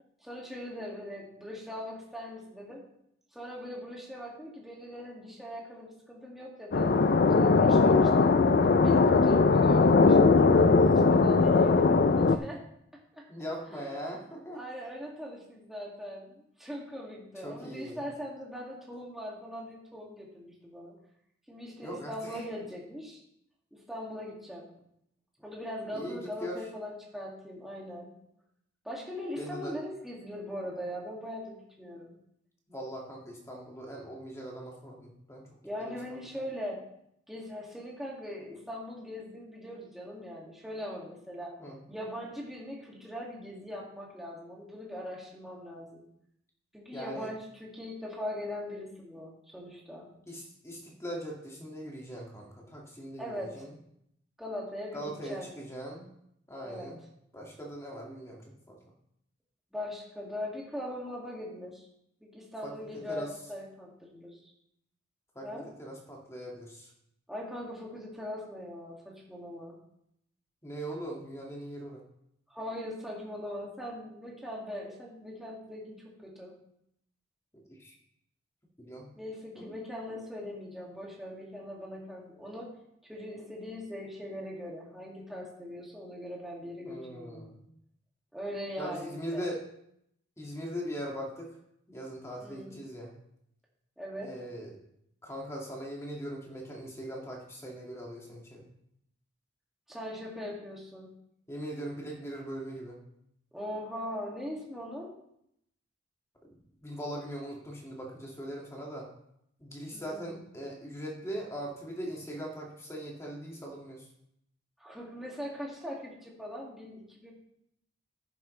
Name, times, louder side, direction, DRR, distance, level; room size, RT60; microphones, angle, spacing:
voice 1, 0.2-2.8 3.3-6.9 7.3-8.4 8.7-12.6 13.1-13.2 13.7-14.0 14.5-21.0 21.5-23.2 23.7-24.7 25.4-28.1 28.8-32.1 35.6-36.8 37.3-41.5 41.9-46.0 46.7-50.1 53.2-53.6 54.4-55.5 56.6-56.9 59.7-61.8 62.2-64.4 65.4-65.7 67.3-69.8 72.5-76.0 76.2-76.5 79.2-82.7 83.1-87.5 88.3-89.4 92.4-92.8 94.0-94.3 99.9-101.1 103.5-105.1 109.9-110.4 114.8-117.3, left 1 dB, ahead, -4 dB, 2.2 m, -41 dB
sound 1, 6.7-12.4, left 4 dB, 45° left, 0.4 m, -20 dB
voice 2, 13.3-14.6 17.4-18.0 21.8-22.4 25.9-26.6 29.4-29.8 32.7-35.5 35.8-36.2 41.6-41.8 46.9-47.3 50.3-53.7 54.9-56.1 56.5-57.0 57.3-58.8 62.6-63.3 65.4-66.9 70.6-72.0 77.7-78.0 78.8-79.1 79.5-79.7 86.8-87.6 88.8-89.6 90.4-91.6 91.9-93.1 94.2-94.8 95.2-98.7 101.5-103.0 106.4-106.5 106.8-109.1 109.6-114.1, equal, 15° left, -2 dB, 2.1 m, -40 dB
10.5 x 10.5 x 3.3 m, 0.76 s
head